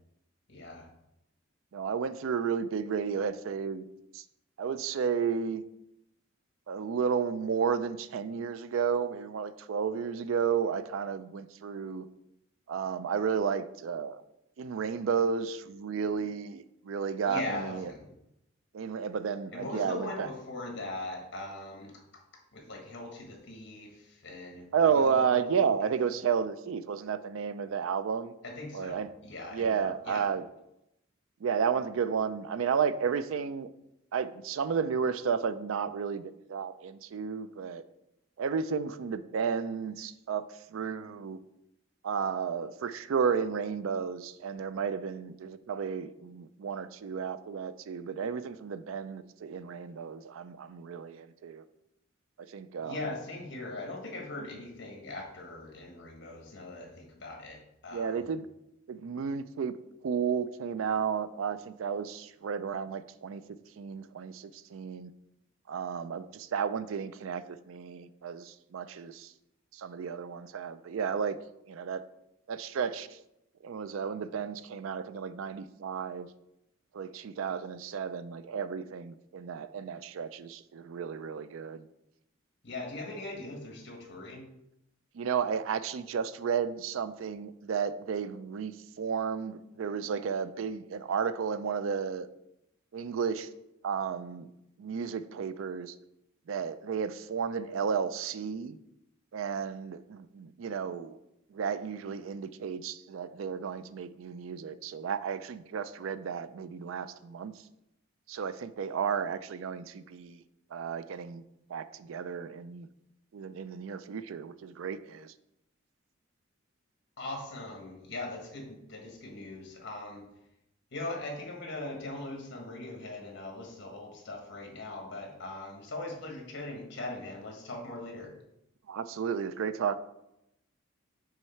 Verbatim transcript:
No, I went through a really big Radiohead phase. I would say a little more than ten years ago, maybe more like twelve years ago. I kind of went through, um, I really liked uh, In Rainbows, really, really got Yeah. me. And In, Ra- but then, And uh, what was yeah, I the went one back. before that? Um, with like Hail to the Thief, and there Oh, was a. uh, yeah, I think it was Hail to the Thief. Wasn't that the name of the album? I think Or so. I, Yeah, and yeah, yeah, uh, yeah, that one's a good one. I mean, I like everything. I Some of the newer stuff I've not really been that into, but everything from the Bends up through, uh, for sure In Rainbows, and there might have been there's probably one or two after that too. But everything from the Bends to In Rainbows, I'm I'm really into. I think, yeah. um, Same here. I don't think I've heard anything after In Rainbows. Now that I think about it. Yeah, they Um, did like Moonshaped Pool came out. uh, I think that was right around like twenty fifteen, twenty sixteen. Um, uh, just that one didn't connect with me as much as some of the other ones have. But yeah, I like, you know, that that stretch. It was uh, when the Bends came out, I think in like ninety-five to like two thousand seven, like everything in that in that stretch is, is really, really good. yeah. Do you have any idea if they're still touring? You know, I actually just read something that they reformed. There was like a big an article in one of the English um, music papers that they had formed an L L C, and you know that usually indicates that they're going to make new music. So that I actually just read that maybe last month. So I think they are actually going to be uh, getting back together in in, in the near future, which is great news. Awesome. Yeah, that's good. That is good news. Um, you know, I think I'm gonna download some Radiohead and uh, listen to old stuff right now. But um, it's always a pleasure chatting, chatting, man. Let's talk more later. Absolutely, it was great talking.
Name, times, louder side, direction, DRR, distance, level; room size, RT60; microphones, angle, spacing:
voice 1, 0.5-0.9 17.3-18.1 19.5-21.9 22.5-24.7 24.9-25.3 25.8-25.9 28.4-29.7 30.1-30.2 52.8-58.3 82.6-84.4 117.2-120.2 120.9-128.3, left 2 dB, 60° left, 1 dB, 1.4 m, -40 dB
voice 2, 1.7-3.9 4.1-4.2 4.6-5.6 6.7-12.1 12.7-14.2 14.6-17.9 18.7-20.3 24.7-28.3 28.7-29.1 29.5-30.4 31.4-33.7 34.1-37.8 38.4-40.4 40.7-41.4 42.0-51.6 52.4-53.0 57.9-58.5 58.9-59.8 60.0-63.4 63.8-65.1 65.7-69.3 69.7-71.4 71.7-72.0 72.5-73.2 73.6-76.3 76.9-81.9 85.1-92.3 92.9-93.5 93.8-94.5 94.8-95.9 96.5-98.8 99.3-101.2 101.5-107.5 108.3-110.4 110.7-111.4 111.7-112.9 113.3-115.3 128.9-130.0, right 6 dB, 80° right, 14 dB, 0.4 m, -32 dB
6.2 x 3.7 x 4.4 m, 0.84 s
head